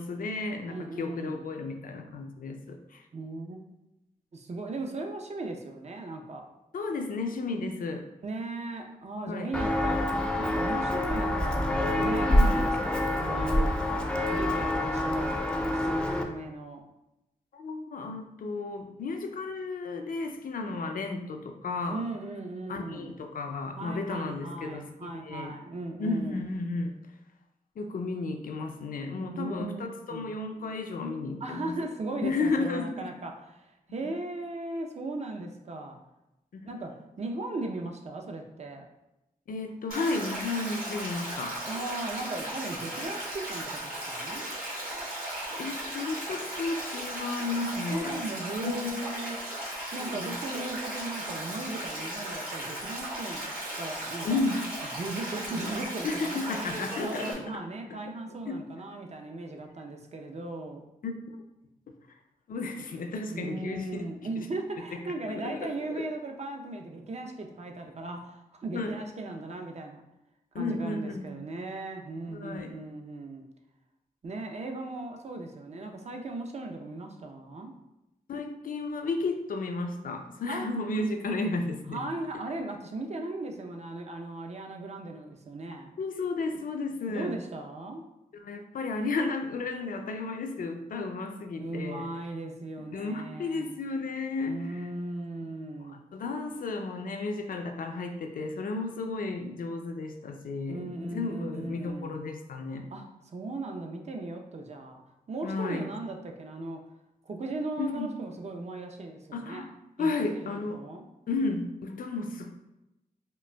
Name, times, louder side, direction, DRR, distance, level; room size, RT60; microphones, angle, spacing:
voice 1, 0.0-3.0 6.7-8.1 9.3-9.5 12.3-12.5 17.5-22.0 22.7-25.5 26.0-26.9 27.8-31.7 32.2-33.1 33.9-34.1 36.5-36.6 39.5-41.6 45.6-48.2 48.6-49.0 50.1-50.3 54.2-54.6 56.0-57.4 58.5-58.6 61.0-61.4 62.5-64.1 64.4-64.5 65.3-66.0 68.7-69.0 70.5-71.3 72.3-72.7 78.3-82.0 86.0-87.4 88.3-92.1 92.9-94.9 95.9-102.9 105.4-105.9 107.8-108.1 109.3-109.7 110.0-110.8 111.3-112.5, left 3 dB, 65° left, 5 dB, 0.5 m, -33 dB
voice 2, 0.7-1.5 3.1-3.6 4.3-6.4 8.2-11.5 12.0-16.8 21.9-23.2 23.8-26.4 29.3-30.3 31.4-36.0 36.6-38.8 41.7-44.4 47.9-49.6 49.9-53.4 53.8-54.4 55.0-56.7 57.0-60.9 63.3-70.0 70.5-73.4 74.2-77.7 80.5-80.7 81.9-85.9 87.1-88.0 91.6-93.7 94.5-96.0 100.7-102.1 102.9-105.0 105.3-106.8 107.2-109.6 110.0-111.1, right 2 dB, 45° right, 3 dB, 0.6 m, -37 dB
Walk footsteps, 9.5-16.2, left 1 dB, 5° left, 0.5 m, -26 dB
Stream, 39.9-57.3, right 1 dB, 75° right, 1.3 m, -36 dB
5.2 x 2.4 x 2.2 m, 0.92 s
cardioid pair, 60°, 15 cm